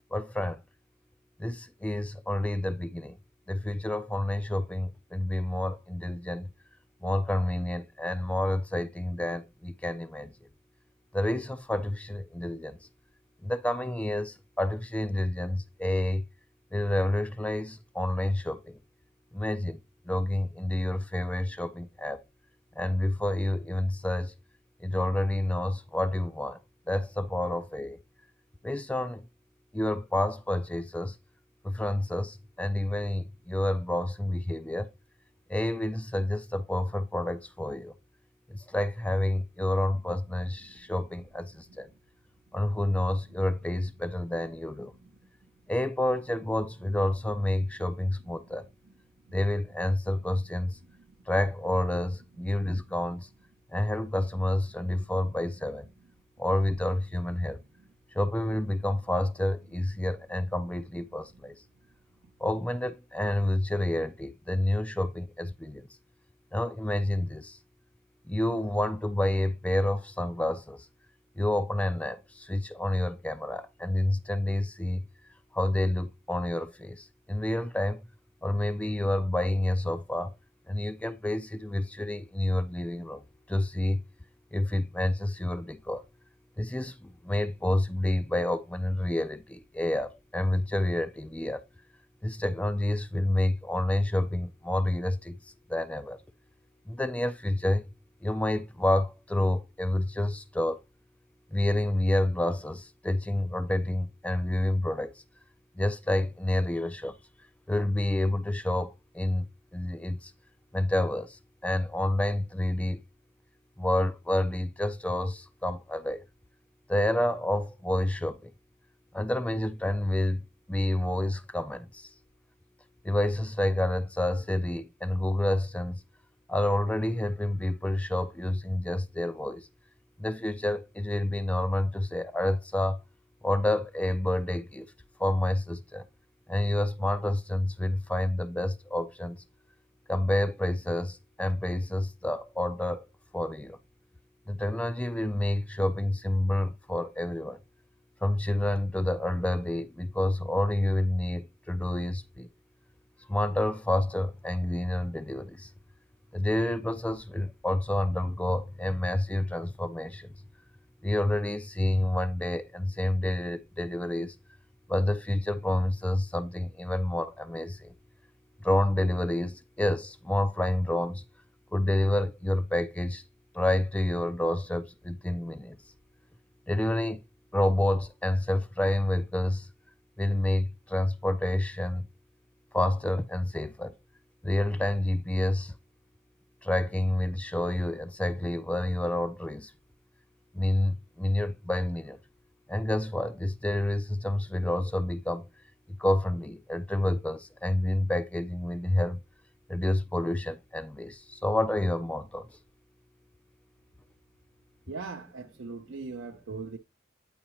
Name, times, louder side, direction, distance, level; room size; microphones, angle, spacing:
voice 1, 0.1-0.6 1.4-3.2 3.5-6.5 7.0-10.3 11.1-12.8 13.4-16.2 16.7-18.8 19.3-19.8 20.1-22.2 22.8-24.3 24.8-26.6 26.9-28.0 28.6-29.3 29.7-31.2 31.6-34.9 35.5-37.9 38.5-41.9 42.5-44.9 45.7-48.6 49.3-50.8 51.3-53.3 53.7-55.9 56.4-57.6 58.1-61.6 62.4-65.9 66.5-67.6 68.3-70.9 71.4-75.1 75.5-78.0 78.4-80.4 80.7-83.2 83.5-84.0 84.5-86.0 86.6-91.6 92.2-96.2 96.9-97.9 98.2-100.8 101.5-105.2 105.8-107.2 107.7-110.3 110.7-113.0 113.8-116.2 116.9-118.5 119.1-122.1 123.0-126.0 126.5-129.7 130.2-133.0 133.4-134.9 135.2-136.0 136.5-139.4 140.1-143.1 143.3-143.8 144.5-147.6 148.2-152.5 153.3-155.7 156.3-160.3 161.0-164.4 164.9-167.9 168.6-171.2 171.7-173.2 173.5-175.8 176.7-177.2 177.5-179.7 180.2-182.1 182.7-183.9 184.4-185.7 186.6-189.7 190.5-192.2 192.7-195.5 195.9-199.2 199.7-202.5, left 1 dB, 5° left, 0.3 m, -29 dB
voice 2, 204.9-206.8, right 4 dB, 70° right, 0.6 m, -39 dB
8.7 x 4.7 x 2.9 m
head